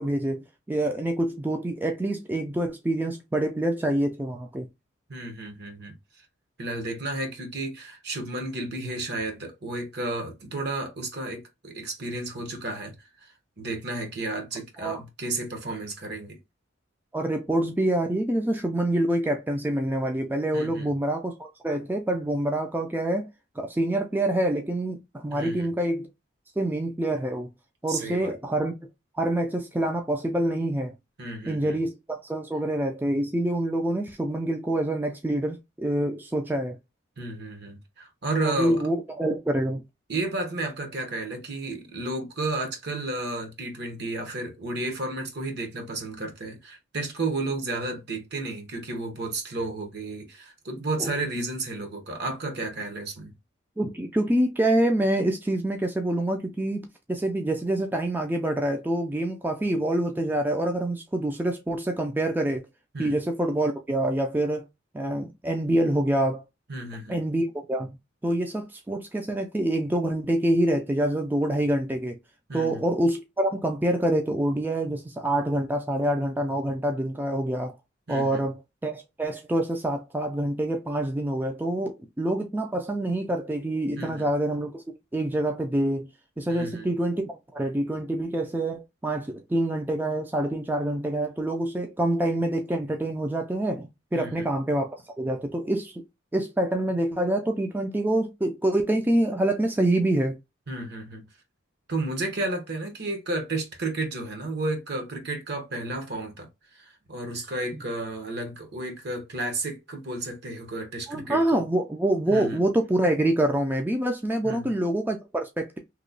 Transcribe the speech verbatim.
भेजे। या इन्हें कुछ दो तीन एटलीस्ट एक दो एक्सपीरियंस्ड बड़े प्लेयर चाहिए थे वहां पे। हम्म हम्म हम्म हम्म। फिलहाल देखना है, क्योंकि शुभमन गिल भी है शायद, वो एक अ, थोड़ा उसका एक एक्सपीरियंस हो चुका है। देखना है कि आज अ, और कैसे परफॉर्मेंस करेंगे। और रिपोर्ट्स भी आ रही है कि जैसे शुभमन गिल को ही कैप्टनसी मिलने वाली है। पहले वो हम्म लोग हम्म बुमराह को सोच रहे थे, बट बुमराह का क्या है, सीनियर प्लेयर है लेकिन हमारी हम्म टीम हम्म, का एक से मेन प्लेयर है वो, और सही उसे बात। हर हर मैचेस खिलाना पॉसिबल नहीं है। हम्म हम्म हम्म इंजरीज कंसर्न्स वगैरह रहते हैं, इसीलिए उन लोगों ने शुभमन गिल को एज अ नेक्स्ट लीडर सोचा है। हम्म हम्म हम्म। और तो अभी वो अ, हेल्प करेगा। ये बात में आपका क्या कहना है कि लोग आजकल टी ट्वेंटी या फिर ओडीआई फॉर्मेट्स को ही देखना पसंद करते हैं, टेस्ट को वो लोग ज्यादा देखते नहीं क्योंकि वो बहुत स्लो हो गई। तो बहुत सारे रीजंस है लोगों का, आपका क्या कहना है इसमें? क्योंकि क्योंकि क्या है, मैं इस चीज में कैसे बोलूंगा, क्योंकि जैसे भी जैसे जैसे टाइम आगे बढ़ रहा है तो गेम काफी इवॉल्व होते जा रहा है। और अगर हम इसको दूसरे स्पोर्ट्स से कंपेयर करें, कि हम्म जैसे फुटबॉल हो गया या फिर एनबीएल हो गया, हम्म हम्म एनबी हो गया, तो ये सब स्पोर्ट्स कैसे रहते हैं, एक दो घंटे के ही रहते हैं, ज्यादा से दो ढाई घंटे के। तो हम्म और उसके अगर हम कंपेयर करें तो ओडीआई जैसे आठ घंटा, साढ़े आठ घंटा, नौ घंटा दिन का हो गया। हम्म हम्म और टेस्ट टेस्ट तो ऐसे सात सात घंटे के पांच दिन हो गए, तो लोग इतना पसंद नहीं करते कि हम्म इतना हम्म ज्यादा देर हम लोग किसी एक जगह पे दे। इस वजह से हम्म टी ट्वेंटी है, टी ट्वेंटी भी कैसे है, पाँच तीन घंटे का है, साढ़े तीन चार घंटे का है, तो लोग उसे कम टाइम में देख के एंटरटेन हो जाते हैं, फिर हम्म अपने हम्म काम पे वापस चले जाते हैं। तो इस इस पैटर्न में देखा जाए तो टी ट्वेंटी को कोई कहीं कहीं हालत में सही भी है। हम्म हम्म हम्म। तो मुझे क्या लगता है ना कि एक टेस्ट क्रिकेट जो है ना, वो एक क्रिकेट का पहला फॉर्म था। और उसका एक अ, अलग, वो एक क्लासिक बोल सकते हैं टेस्ट हाँ हाँ क्रिकेट हाँ, को। वो वो वो हम्म वो तो पूरा एग्री कर रहा हूँ मैं भी, बस मैं बोल रहा हूँ कि हम्म लोगों का पर्सपेक्टिव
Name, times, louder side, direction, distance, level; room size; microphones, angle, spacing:
voice 1, 0.0-4.7 14.8-15.0 17.1-23.3 23.6-26.1 26.6-27.5 27.8-28.7 29.1-30.9 31.5-36.8 38.4-39.8 51.0-51.1 53.8-62.7 63.0-64.7 64.9-66.4 67.1-67.9 68.2-72.2 72.5-77.8 78.1-78.6 78.8-84.8 85.1-86.1 86.4-87.2 87.5-96.0 96.3-100.4 107.7-107.8 111.1-115.8, right 1 dB, 10° right, 0.3 m, -26 dB
voice 2, 5.1-5.9 6.6-12.9 13.6-16.4 20.5-20.9 25.3-25.7 27.9-28.3 31.2-31.8 37.2-38.8 40.1-53.3 62.9-63.1 66.7-67.2 72.5-72.8 78.1-78.4 84.0-84.3 86.5-86.9 94.1-94.5 100.7-101.2 101.9-106.5 106.7-111.6 112.3-112.6 114.4-114.7, right 2 dB, 55° right, 0.9 m, -32 dB
2.9 x 2.1 x 3.7 m
head